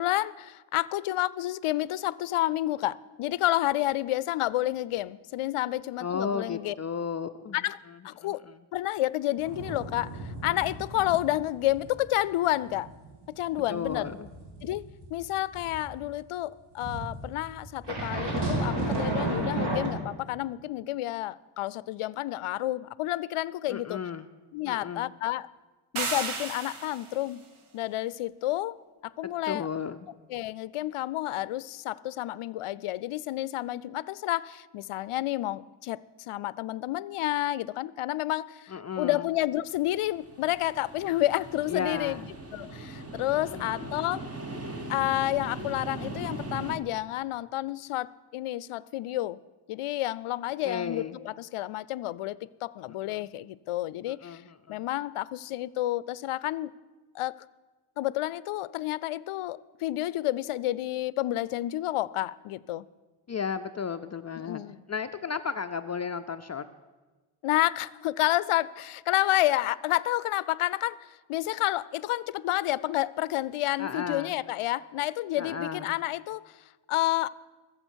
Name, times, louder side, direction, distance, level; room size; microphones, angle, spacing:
voice 1, 0.0-6.7 7.5-7.8 8.0-8.4 8.7-12.9 13.3-14.1 14.6-24.0 24.5-25.5 25.9-27.4 27.7-28.8 29.0-29.7 30.3-42.2 42.5-44.3 44.9-49.4 49.7-54.4 54.7-56.7 57.1-57.5 58.0-62.8 64.4-64.8 67.4-76.6 76.9-77.3, left 15 dB, 90° left, 0.6 m, -30 dB
voice 2, 6.0-7.6 8.2-8.6 13.7-14.3 23.7-24.3 24.7-25.1 29.4-30.1 38.7-39.2 41.7-42.3 43.5-43.9 50.7-51.2 53.1-53.3 54.1-54.9 63.3-64.6 64.9-66.7 73.8-74.3 75.4-75.9, left 6 dB, 35° left, 0.4 m, -34 dB
sound 1, 9.4-11.3 11.6-11.9 12.2-15.9 16.8-19.9, right 2 dB, 60° right, 3.9 m, -33 dB
sound 2, 26.0-27.2, right 4 dB, 80° right, 1.7 m, -33 dB
car wash drying process, 39.7-46.8, right 2 dB, 30° right, 1.5 m, -40 dB
22.0 x 7.5 x 6.3 m
wide cardioid pair, 125°, 49 cm